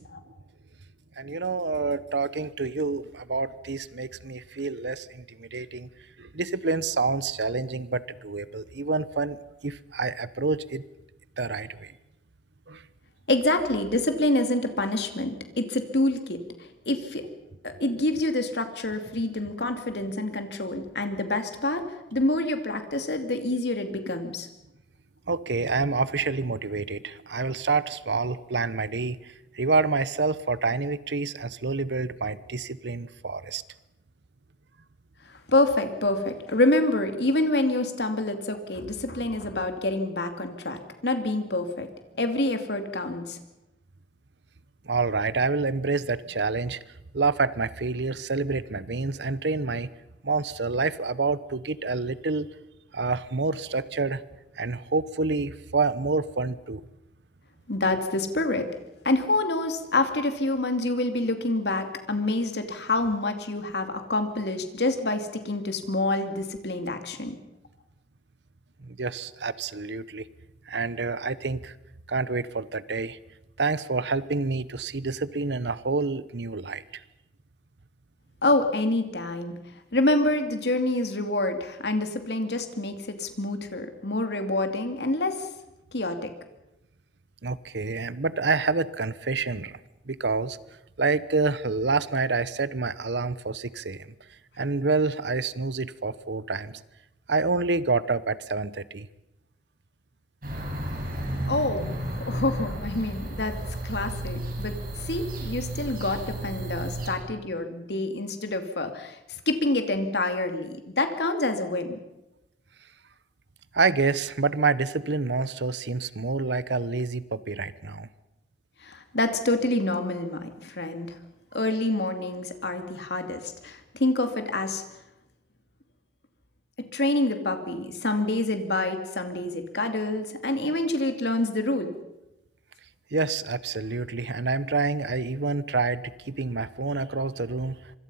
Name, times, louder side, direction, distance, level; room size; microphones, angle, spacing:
voice 1, 1.2-5.9 6.2-9.4 9.6-10.8 11.4-11.9 12.7-12.8 25.3-33.6 44.8-46.8 47.1-49.9 50.2-52.5 52.9-54.2 54.6-56.8 68.8-70.3 70.7-71.7 72.1-73.2 73.6-76.8 87.4-89.8 90.1-90.6 91.0-94.1 94.6-96.8 97.3-99.1 113.7-118.1 133.1-137.8, right 4 dB, 80° right, 1.0 m, -27 dB
voice 2, 13.3-16.4 16.9-17.3 17.6-21.8 22.1-24.5 35.5-41.9 42.2-43.4 57.7-58.7 59.0-67.3 78.4-79.5 79.9-85.5 85.9-86.3 101.5-103.5 103.8-104.8 105.0-109.2 109.5-112.0 118.8-121.1 121.5-124.8 126.9-132.0, left 2 dB, 70° left, 2.6 m, -27 dB
sound 1, 100.4-107.1, right 1 dB, 55° right, 6.2 m, -33 dB
25.5 x 24.5 x 5.6 m
head